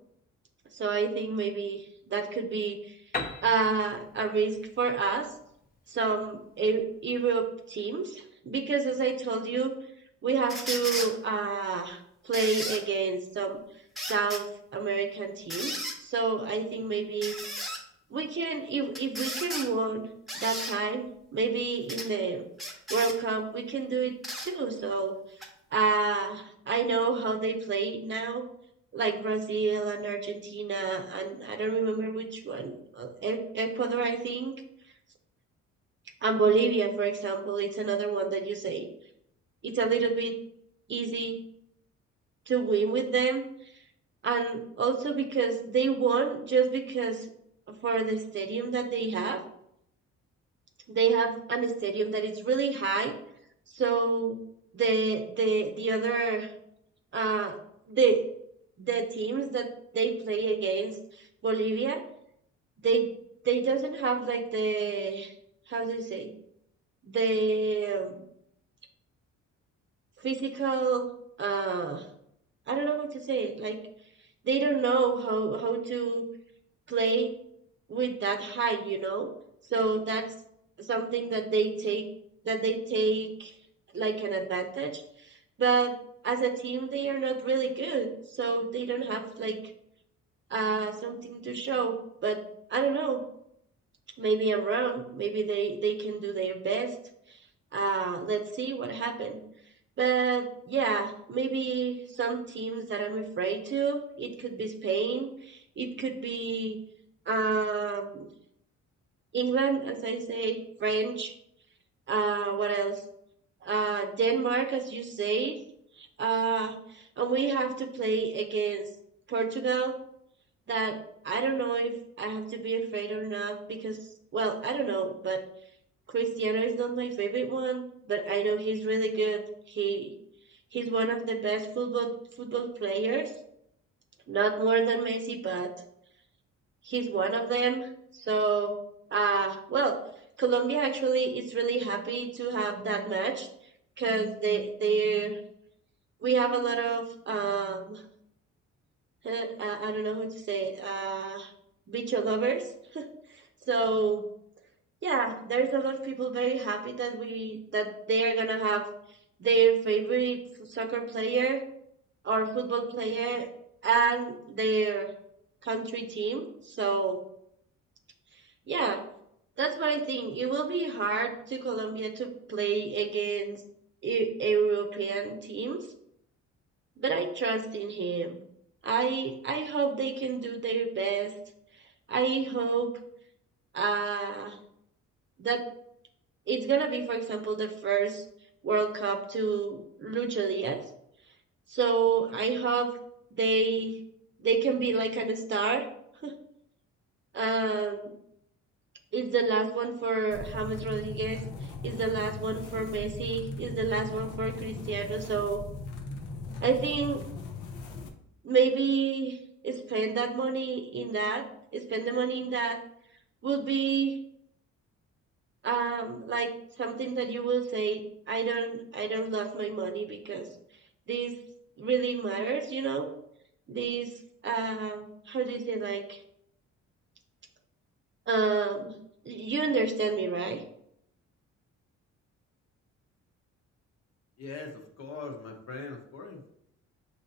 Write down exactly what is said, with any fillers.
So I think maybe that could be uh, a risk for us, some Europe teams, because as I told you, we have to uh, play against some South American teams. So I think maybe we can, if, if we can win that time, maybe in the World Cup we can do it too. So uh, I know how they play now, like Brazil and Argentina, and I don't remember which one, Ecuador I think, and Bolivia, for example. It's another one that you say it's a little bit easy to win with them, and also because they won just because for the stadium that they have. They have a stadium that is really high, so the the the other uh, the the teams that they play against Bolivia, they they doesn't have like the, how do you say, the physical, uh, I don't know how to say it, like they don't know how, how to play with that high, you know, so that's something that they take, that they take like an advantage, but as a team they are not really good, so they don't have like uh, something to show. But I don't know, maybe I'm wrong, maybe they, they can do their best. Uh, let's see what happens. But yeah, maybe some teams that I'm afraid to, it could be Spain, it could be um, England, as I say, French, uh, what else? Uh, Denmark, as you say, uh, and we have to play against Portugal, that I don't know if I have to be afraid or not, because, well, I don't know, but Cristiano is not my favorite one, but I know he's really good. He he's one of the best football football players, not more than Messi, but he's one of them. So, uh, well, Colombia actually is really happy to have that match, because they they we have a lot of um, I, I don't know how to say it, uh, bicho lovers. So yeah, there's a lot of people very happy that we that they are gonna have their favorite soccer player or football player and their country team. So yeah, that's what I think. It will be hard to Colombia to play against European teams, but I trust in him. I I hope they can do their best. I hope uh, that it's gonna be, for example, the first World Cup to Lucho Diaz. So I hope they they can be like a star. um, it's the last one for James Rodriguez. It's the last one for Messi. It's the last one for Cristiano. So I think maybe spend that money in that, spend the money in that would be um, like something that you will say, I don't, I don't lose my money because this really matters, you know, this, um, how do you say, like, um, you understand me, right? Yes, of course, my friend, of course.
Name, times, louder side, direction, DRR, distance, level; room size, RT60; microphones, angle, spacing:
voice 1, 0.7-3.0 3.4-5.3 5.9-9.7 10.2-13.6 14.1-17.3 18.1-20.1 20.3-22.4 22.9-24.1 24.4-25.2 25.7-28.4 28.9-34.6 36.2-38.9 39.6-40.3 40.9-41.4 42.5-43.4 44.2-47.2 47.7-49.4 50.9-53.1 53.7-54.4 54.7-56.5 57.1-57.6 57.9-58.2 58.8-59.7 59.9-62.0 62.8-63.1 63.4-65.3 65.7-66.3 67.0-68.2 70.2-71.1 71.4-72.1 72.7-73.8 74.4-76.3 76.9-77.3 77.9-79.3 79.7-80.3 80.8-82.0 82.4-83.5 83.9-85.0 85.6-86.0 86.2-88.1 88.4-89.6 90.5-92.4 92.7-93.2 94.2-96.9 97.7-99.4 100.0-106.8 107.3-108.3 109.3-111.3 112.1-113.0 113.6-115.6 116.0-118.9 119.3-120.0 120.7-121.0 121.2-124.0 124.3-125.4 126.1-129.4 129.7-130.1 130.7-133.3 134.3-135.7 136.8-137.9 138.2-138.8 139.1-140.0 140.4-143.5 144.0-145.4 146.2-148.0 149.2-151.5 151.9-152.6 152.9-153.1 153.7-154.2 155.0-158.8 159.4-161.6 162.2-163.5 163.8-165.1 165.6-167.2 168.7-169.0 169.6-173.6 174.0-175.8 177.0-178.4 178.8-181.3 182.1-182.9 183.7-184.6 185.4-185.6 186.5-188.2 188.6-190.8 191.7-192.9 193.3-194.0 194.4-195.9 196.2-196.3 197.3-198.1 199.1-201.4 201.8-205.6 206.6-207.2 208.4-209.4 209.6-211.4 211.7-212.8 213.4-214.2 215.6-216.5 216.8-220.5 221.1-221.4 221.8-223.1 223.7-224.1 224.4-226.2 228.3-229.0 229.3-230.6, right 5 dB, 40° right, 6 dB, 0.7 m, -29 dB
Piano, 3.1-6.8, left 3 dB, 30° left, 0.8 m, -40 dB
sound 1, 10.5-11.1 12.3-12.8 13.9-14.4 15.5-16.0 17.2-17.8 18.9-19.7 20.3-20.7 21.9-22.1 22.6-23.2 24.2-24.5 25.4-25.5, equal, ahead, 0.9 m, -35 dB
sound 2, 200.3-208.1, left 3 dB, 80° left, 0.7 m, -39 dB
voice 2, 234.4-236.5, left 3 dB, 55° left, 3 dB, 1.0 m, -41 dB
6.5 x 2.8 x 2.7 m, 0.71 s
cardioid pair, 90°, 30 cm